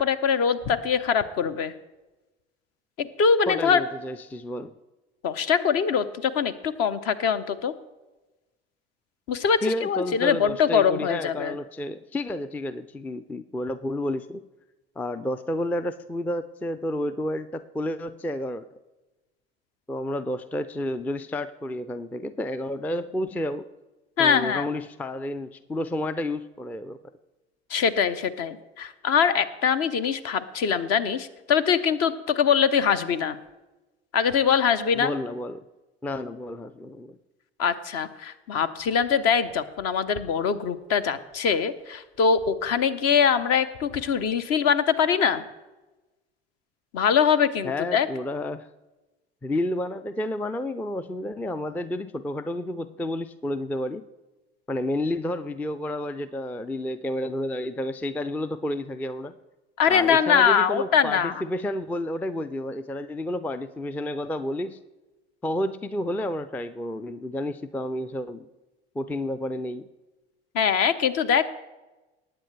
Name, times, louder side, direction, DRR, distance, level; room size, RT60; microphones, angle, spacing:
voice 1, 0.0-1.7 3.0-3.8 5.2-7.7 9.3-11.5 24.2-24.7 27.7-33.4 34.1-35.1 37.6-45.4 46.9-48.1 59.8-61.3 70.5-71.5, left 7 dB, 50° left, 12 dB, 0.9 m, -23 dB
voice 2, 3.5-4.7 9.6-14.4 15.0-18.8 19.9-23.7 24.2-27.0 34.9-35.6 36.0-37.2 47.6-48.7 49.4-54.0 54.7-59.4 59.9-64.8 65.4-68.5 69.0-69.9, left 1 dB, 5° left, 13 dB, 0.4 m, -30 dB
19.0 x 8.8 x 3.3 m, 1.1 s
figure-of-eight pair, 70°, 32 cm